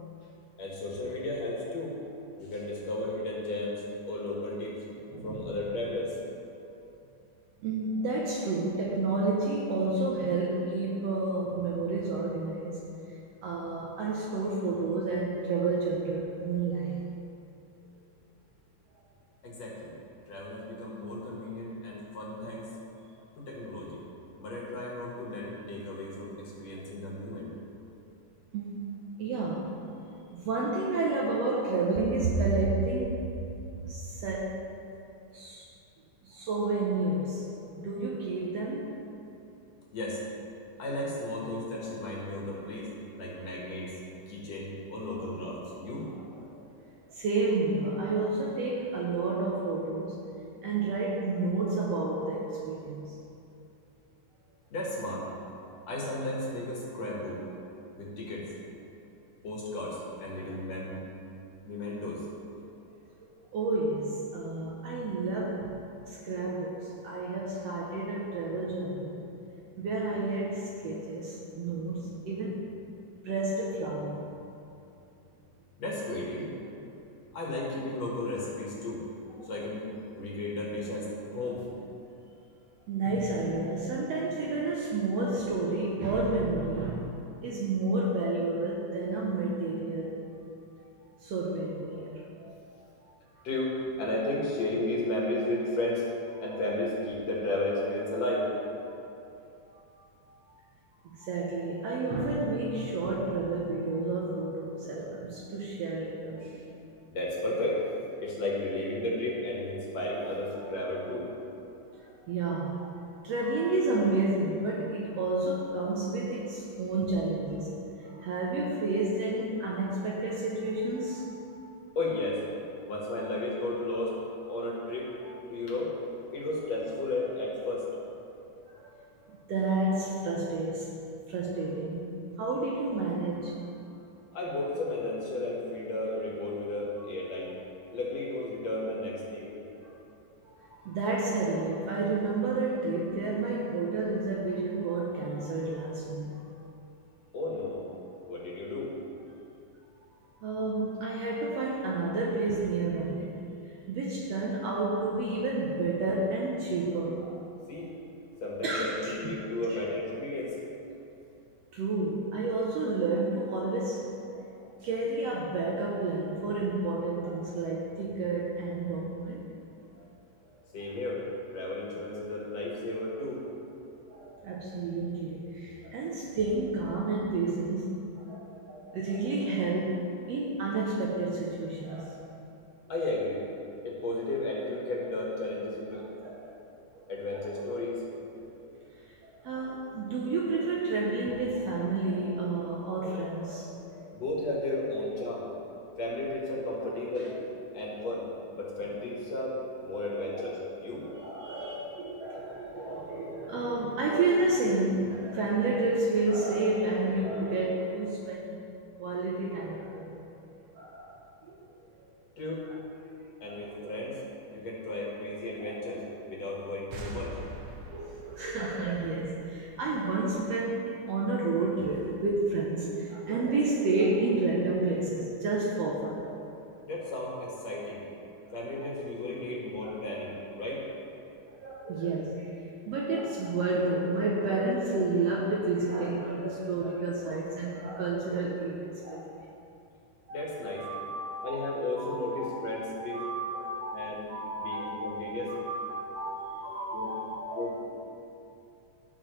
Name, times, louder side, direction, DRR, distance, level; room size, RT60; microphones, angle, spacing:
voice 1, 0.6-2.0 2.4-4.8 5.2-6.2 19.4-19.9 20.3-22.7 23.4-24.0 24.4-27.5 39.9-40.2 40.8-42.9 43.2-44.0 44.3-46.1 54.7-55.3 55.9-57.4 57.9-58.5 59.4-61.0 61.6-62.3 75.8-76.5 77.3-79.1 79.4-81.8 93.4-96.1 96.4-98.5 107.1-107.8 108.2-111.3 122.0-122.4 122.9-124.2 124.5-125.1 125.5-125.9 126.3-127.9 134.3-137.5 137.9-139.5 147.3-147.9 148.3-149.0 157.7-157.9 158.4-160.6 170.7-171.3 171.5-173.5 182.9-183.4 183.8-186.1 187.1-188.3 194.1-195.5 196.0-197.3 197.7-198.3 198.5-199.5 199.8-201.1 212.4-212.6 213.4-214.2 214.5-217.4 226.9-228.0 228.5-230.8 240.3-240.9 241.4-243.2 243.9-244.3 244.6-245.6 246.9-247.1 247.5-247.8, left 2 dB, 60° left, -4 dB, 2.6 m, -34 dB
voice 2, 5.1-5.5 7.6-12.8 13.4-17.0 28.5-29.7 30.3-33.3 33.8-34.6 35.3-35.7 36.2-39.0 45.0-45.1 46.5-46.6 47.1-50.2 50.6-53.2 63.2-63.3 63.5-65.7 66.1-69.2 69.8-72.6 73.2-74.3 79.4-79.5 82.9-87.2 87.4-90.2 91.2-92.6 98.9-99.0 99.7-99.8 100.3-100.6 101.0-106.7 110.2-110.3 110.7-111.1 112.0-113.0 113.2-117.7 118.0-121.5 123.1-123.3 128.7-128.9 129.3-130.9 131.3-133.7 139.8-139.9 140.4-146.6 150.4-157.4 158.6-159.4 161.7-164.5 164.7-169.4 170.0-170.1 173.8-182.3 186.2-186.6 186.9-187.1 187.5-187.8 188.7-194.1 197.3-197.4 200.2-200.5 201.0-208.6 209.0-210.3 210.7-211.6 212.0-212.1 212.7-212.8 213.2-214.1 215.6-215.9 217.8-226.4 228.7-229.0 229.4-229.9 231.4-239.5 240.3-240.4 240.6-241.7 242.0-242.6 243.0-247.8, right 3 dB, 70° right, -3 dB, 1.7 m, -31 dB
sound 1, 216.9-220.4, right 1 dB, 90° right, 2.6 m, -43 dB
17.0 x 5.8 x 3.2 m, 2.7 s
omnidirectional pair, 3.6 m